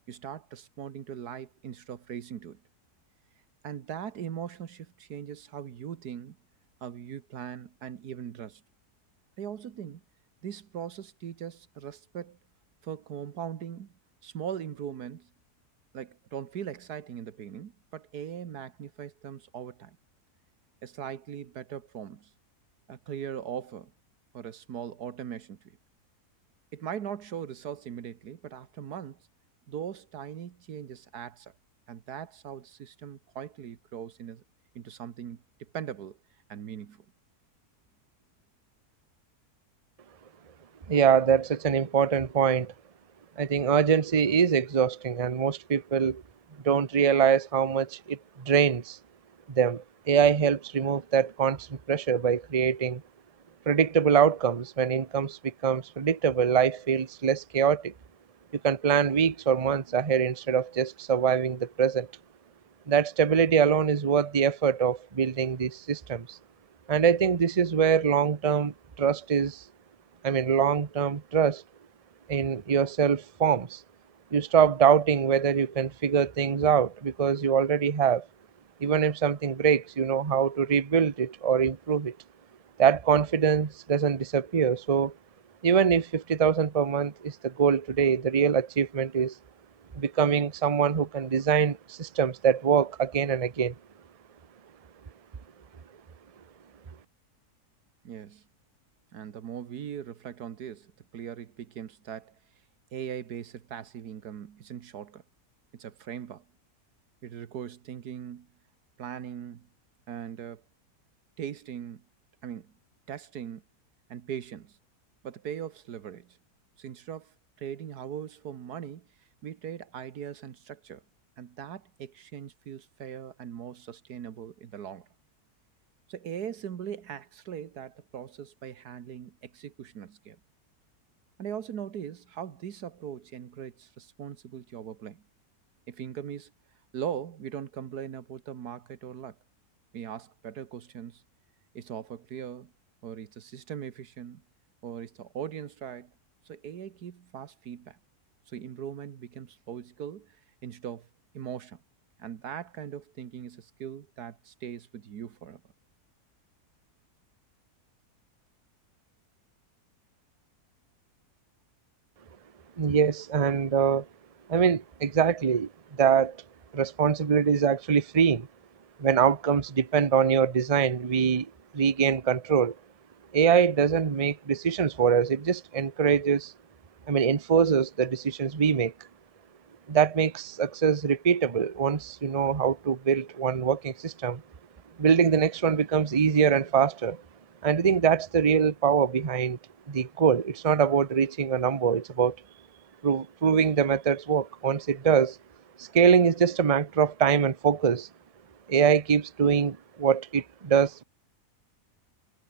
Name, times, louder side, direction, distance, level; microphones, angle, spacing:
voice 1, 0.1-2.6 3.6-6.4 6.8-8.6 9.4-10.0 10.4-12.4 12.8-13.9 14.2-15.3 15.9-20.0 20.8-22.3 22.9-23.9 24.3-25.8 26.7-29.2 29.7-31.5 31.9-34.4 34.7-36.2 36.5-37.0 98.0-98.4 99.1-102.4 102.9-105.2 105.7-106.4 107.2-108.5 109.0-109.7 110.1-110.6 111.4-112.0 112.4-112.7 113.1-113.6 114.1-114.8 115.2-116.4 116.8-119.1 119.4-121.0 121.4-125.1 126.1-130.4 131.4-135.2 135.9-136.5 136.9-139.4 139.9-141.2 141.7-142.7 143.0-144.4 144.8-146.1 146.4-148.0 148.5-150.4 150.6-151.1 151.3-151.8 152.2-155.6, right 9 dB, 85° right, 1.7 m, -40 dB
voice 2, 40.9-42.7 43.4-46.2 46.6-49.0 49.5-53.0 53.7-57.9 58.6-62.1 62.9-66.4 66.9-69.6 70.2-71.6 72.3-73.8 74.3-78.3 78.8-82.1 82.8-85.1 85.6-89.3 89.9-93.7 162.8-164.1 164.5-166.4 166.7-168.5 169.0-172.7 173.3-176.5 177.1-178.9 179.9-184.4 185.0-187.2 187.6-189.6 189.9-192.4 193.0-195.4 195.8-198.1 198.7-201.0, right 7 dB, 30° right, 0.7 m, -24 dB
omnidirectional pair, 1.6 m